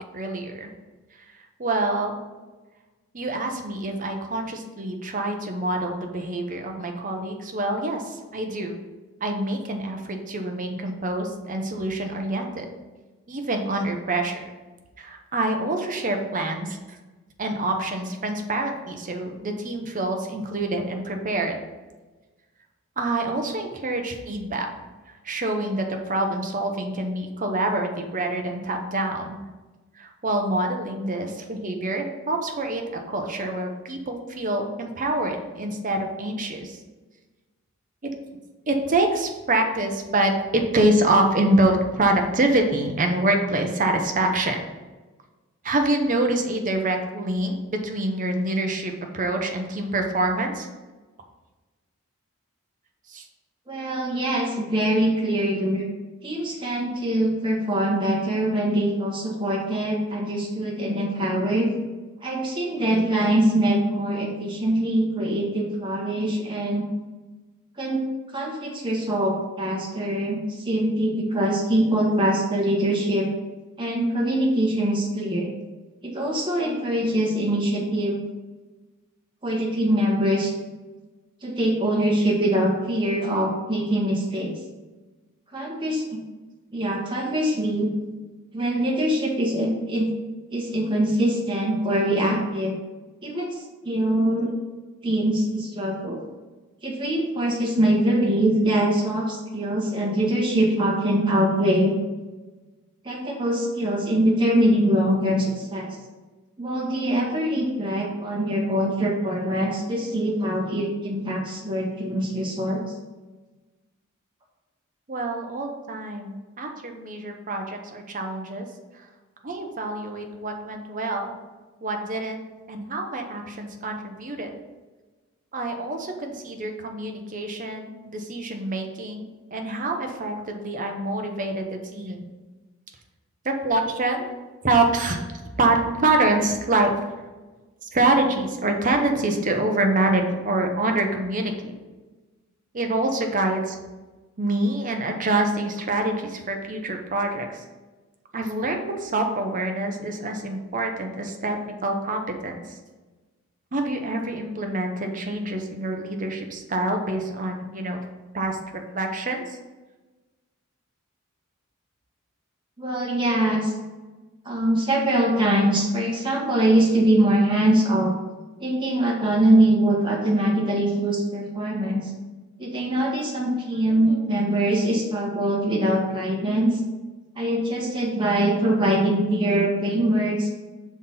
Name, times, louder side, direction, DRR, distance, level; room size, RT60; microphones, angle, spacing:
voice 1, 0.1-0.7 1.6-2.2 3.1-8.8 9.2-12.7 13.3-14.5 15.0-16.8 17.4-21.6 23.0-24.7 25.2-29.4 30.0-36.8 38.0-38.1 38.7-44.6 45.6-50.7 53.1-53.3 115.1-118.7 119.4-121.4 121.8-122.4 122.7-124.5 125.5-132.3 133.4-134.3 134.6-136.9 137.8-141.7 142.7-143.8 144.4-147.6 148.3-152.8 153.7-158.0 158.3-159.6 173.8-174.2, right 2 dB, 35° right, 4 dB, 0.8 m, -26 dB
voice 2, 53.7-55.8 56.2-61.7 62.2-66.9 67.8-68.0 68.3-70.4 70.6-73.3 73.8-75.5 76.0-78.2 79.4-80.5 81.4-84.5 85.5-86.2 86.7-87.9 88.5-90.1 90.5-92.8 93.2-93.5 93.8-94.5 95.0-96.2 96.8-101.9 103.0-105.9 106.6-112.8 162.8-163.7 164.4-168.1 168.6-172.1 172.6-176.8 177.4-180.5, right 1 dB, 20° right, -3 dB, 1.5 m, -23 dB
5.7 x 4.2 x 5.5 m, 1.2 s
head